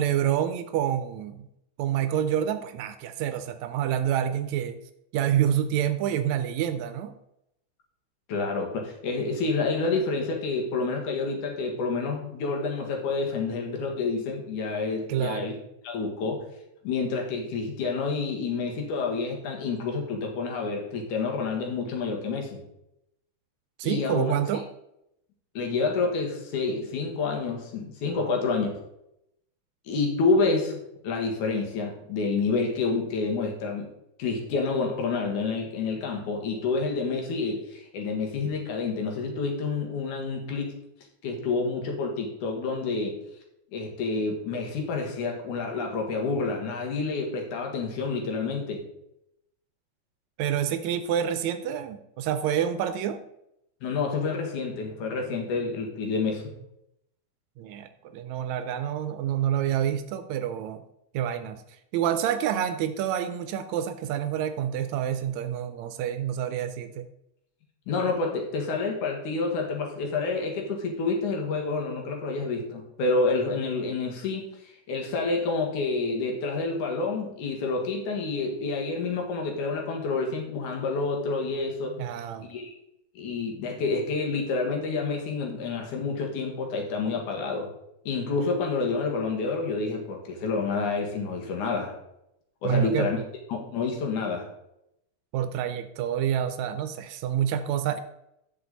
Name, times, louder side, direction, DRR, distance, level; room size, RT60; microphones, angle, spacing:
voice 1, 0.0-1.5 1.8-4.8 5.1-7.1 15.1-15.5 23.8-24.6 28.2-28.4 50.4-53.2 57.6-60.8 61.1-61.6 61.9-67.1 82.0-82.5 92.6-93.2 95.3-98.0, right 10 dB, 80° right, 10 dB, 1.8 m, -28 dB
voice 2, 8.3-15.6 15.8-16.4 16.8-22.6 23.8-24.4 25.5-28.7 29.9-30.8 31.0-33.9 34.2-40.7 41.2-43.2 43.7-48.8 53.8-56.5 67.9-82.0 82.5-82.7 83.2-87.7 88.1-91.9 92.6-93.2 93.5-94.5, left 4 dB, 80° left, 1 dB, 3.1 m, -28 dB
9.0 x 6.4 x 4.0 m, 0.81 s
omnidirectional pair, 3.4 m